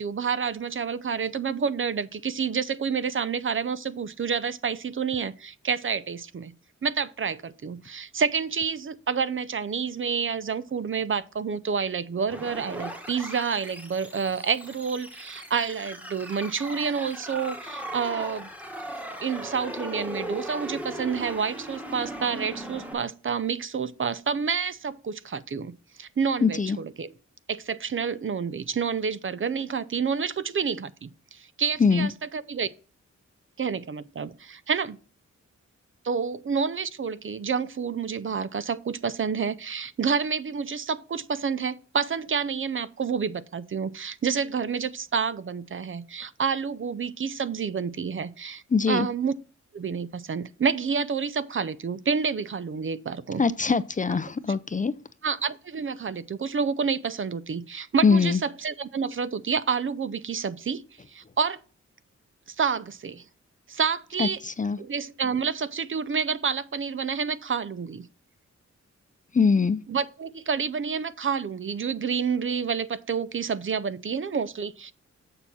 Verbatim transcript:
हूँ, बाहर राजमा-चावल खा रहे हैं तो मैं बहुत डर-डर के किसी जैसे कोई मेरे सामने खा रहा है मैं उससे पूछती हूँ ज़्यादा स्पाइसी तो नहीं है? कैसा है टेस्ट में? मैं तब ट्राई करती हूँ। सेकंड चीज़ अगर मैं चाइनीज़ में या जंक फूड में बात कहूँ तो I like burger, I like pizza, I like बर अ, egg roll, I like Manchurian also a, in south Indian में डोसा मुझे पसंद है, white sauce pasta, red sauce pasta, mix sauce pasta, मैं सब कुछ खाती हूँ, नॉन-वेज जी। छोड़ के। एक्सेप्शनल नॉन-वेज, नॉन-वेज बर्गर नहीं खाती, नॉन-वेज कुछ भी नहीं खाती। केएफसी हुँ। आज तक कभी गई कहने का मतलब, है ना? तो नॉन-वेज छोड़ के जंक फूड मुझे बाहर का सब कुछ पसंद है। घर में भी मुझे सब कुछ पसंद है। पसंद क्या नहीं है मैं आपको वो भी बताती हूँ। जैसे घर में जब साग बनता है, आलू गोभी की सब्ज़ी बनती है अ, जी। मुझे भी नहीं पसंद। मैं घिया, तोरी सब खा लेती हूँ, टिंडे भी खा लूँगी एक बार को। अच्छा, अच्छा, ओके। हाँ, अरबी भी मैं खा लेती हूँ, कुछ लोगों को नहीं पसंद होती। बट मुझे हुँ। सबसे ज़्यादा नफ़रत होती है आलू गोभी की सब्ज़ी और साग से। साग की अच्छा। इस अ, मतलब सब्स्टिट्यूट में अगर पालक पनीर बना है मैं खा लूँगी। हुँ। बथुए की कढ़ी बनी है मैं खा लूँगी, जो ग्रीनरी वाले पत्तों की सब्जियाँ बनती है ना मोस्टली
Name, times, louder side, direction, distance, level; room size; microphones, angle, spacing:
voice 1, 0.0-6.5 6.8-18.5 19.2-25.7 26.0-27.1 27.5-32.7 33.6-35.0 36.0-49.3 49.7-53.4 55.2-60.8 61.1-61.6 62.5-63.2 63.7-64.4 64.8-68.0 69.9-74.9, right 6 dB, 45° right, 0.6 m, -29 dB
sound 1, 12.3-22.9, equal, 5° right, 1.6 m, -38 dB
voice 2, 26.4-26.8 31.8-32.1 48.7-49.1 53.4-54.9 58.0-58.4 64.2-64.8 69.3-69.8, left 5 dB, 25° left, 0.5 m, -22 dB
7.3 x 6.8 x 4.1 m
wide cardioid pair, 100°, 29 cm